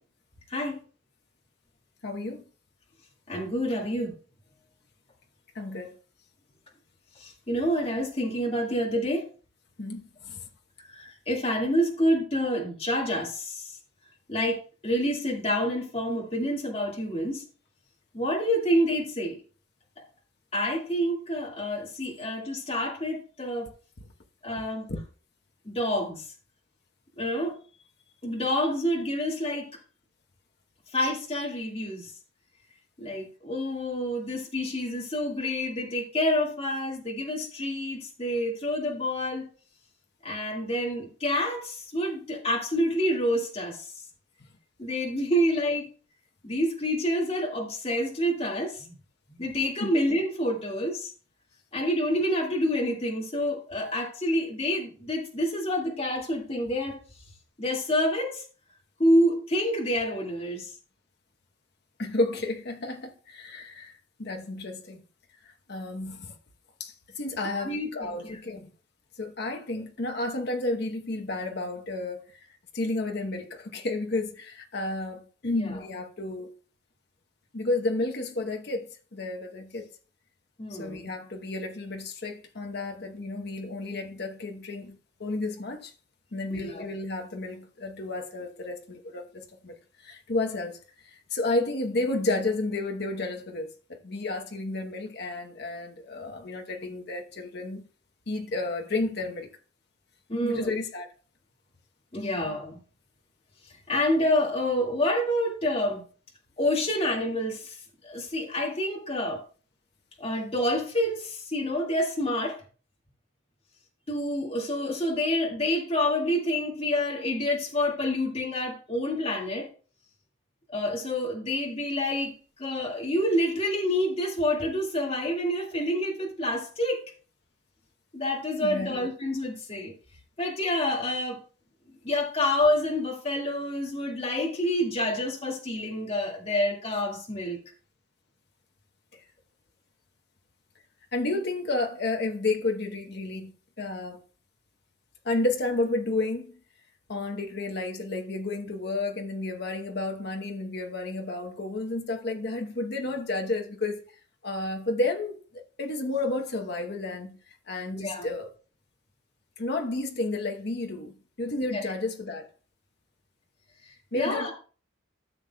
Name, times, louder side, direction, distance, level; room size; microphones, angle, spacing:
voice 1, 2.0-2.4 5.5-5.9 9.8-10.4 24.9-25.0 49.8-49.9 62.0-63.9 64.2-65.0 65.7-66.3 66.8-68.7 69.2-72.2 72.7-76.5 77.5-79.9 80.7-85.9 86.3-89.8 90.0-90.8 91.3-93.7 94.0-97.8 98.3-99.5 100.3-101.1 102.1-102.4 128.6-129.1 141.1-143.5 143.8-144.2 145.2-146.5 147.1-154.0 154.4-157.4 157.7-158.5 159.6-162.5 164.1-164.5, left 2 dB, 55° left, 1.0 m, -31 dB
voice 2, 3.3-4.1 7.2-9.2 10.9-13.7 14.3-14.6 14.8-17.4 18.1-19.4 20.5-23.7 24.4-24.8 25.7-26.2 27.2-27.6 28.2-29.7 30.9-32.1 33.0-39.5 40.2-43.8 44.8-45.9 46.4-48.9 49.3-51.1 51.7-57.0 57.6-58.4 59.0-60.7 67.5-68.4 75.6-75.8 80.6-81.1 86.5-86.9 100.3-100.8 102.1-102.8 103.9-106.0 106.6-107.8 108.0-109.4 110.2-112.6 114.1-119.7 120.7-122.3 122.6-127.1 128.1-129.9 130.4-131.4 132.0-137.6 157.9-158.3 161.7-161.9 164.1-164.5, left 1 dB, 30° left, 2.0 m, -28 dB
14.0 x 6.6 x 2.3 m
head